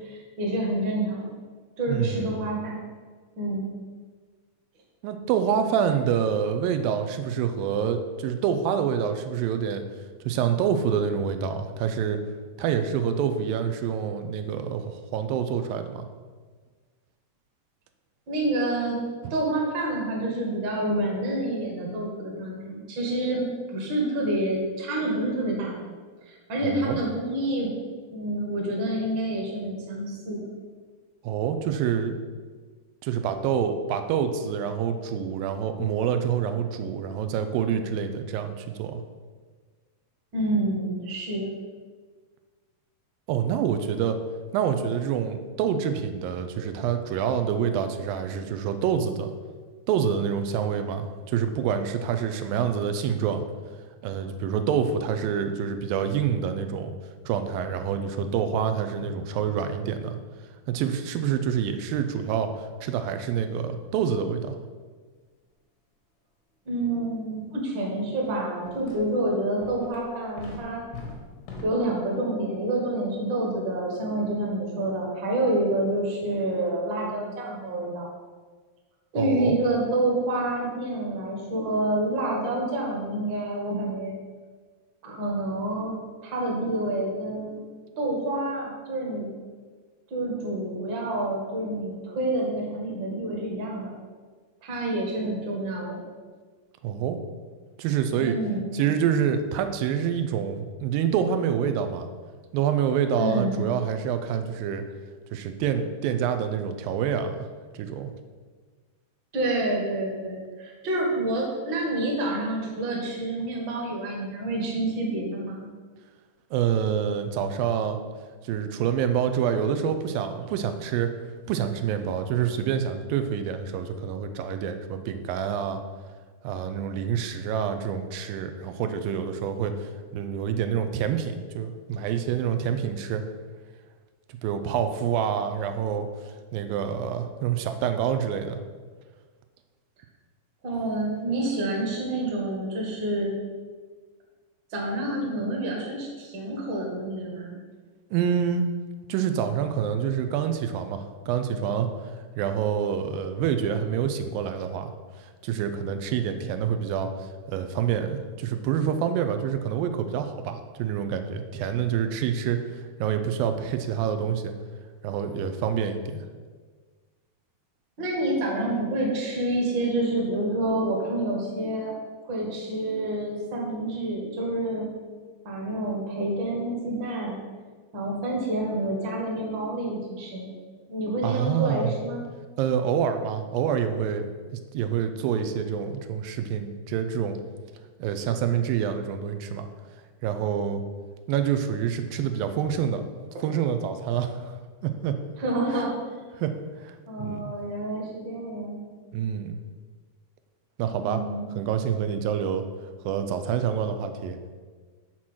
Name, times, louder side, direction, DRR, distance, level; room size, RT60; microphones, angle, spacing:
voice 1, 0.0-1.4 1.8-2.8 3.4-3.7 18.3-19.0 19.3-25.8 26.3-27.7 28.1-30.5 40.3-41.5 66.6-70.8 71.6-78.1 79.1-84.2 85.0-87.6 88.0-89.3 90.1-93.9 94.6-96.0 98.2-98.8 103.2-103.6 109.3-115.7 140.6-143.3 144.7-147.6 168.0-171.9 172.3-174.9 175.4-177.4 177.9-180.5 180.9-182.2 195.4-195.9 197.1-198.8 201.0-201.5, right 1 dB, 45° right, -2 dB, 1.6 m, -28 dB
voice 2, 1.9-2.3 5.0-9.8 10.3-12.2 12.6-16.0 19.2-19.3 26.6-27.0 31.2-32.2 33.0-39.0 43.3-44.2 44.5-49.3 49.9-53.5 54.0-56.9 57.3-60.2 60.7-64.6 79.2-79.6 96.8-97.2 97.8-98.4 98.7-102.1 102.5-104.8 105.3-107.5 107.7-108.1 116.5-118.0 118.4-121.1 121.5-125.8 126.4-133.2 134.3-136.1 136.5-138.6 148.1-148.7 149.1-151.9 152.4-154.9 155.2-164.5 165.0-166.3 181.2-181.9 182.6-184.3 184.5-187.4 188.0-189.7 190.2-190.8 191.3-193.0 193.4-194.5 194.8-195.2 195.8-195.9 196.4-197.5 199.1-199.6 200.8-201.2 201.6-202.6 203.0-204.4, right 8 dB, 90° right, 8 dB, 2.4 m, -27 dB
sound 1, 68.2-68.3 68.6-69.2 69.6-71.6, left 4 dB, 85° left, 3.2 m, -42 dB
7.5 x 4.3 x 6.2 m, 1.5 s
omnidirectional pair, 4.0 m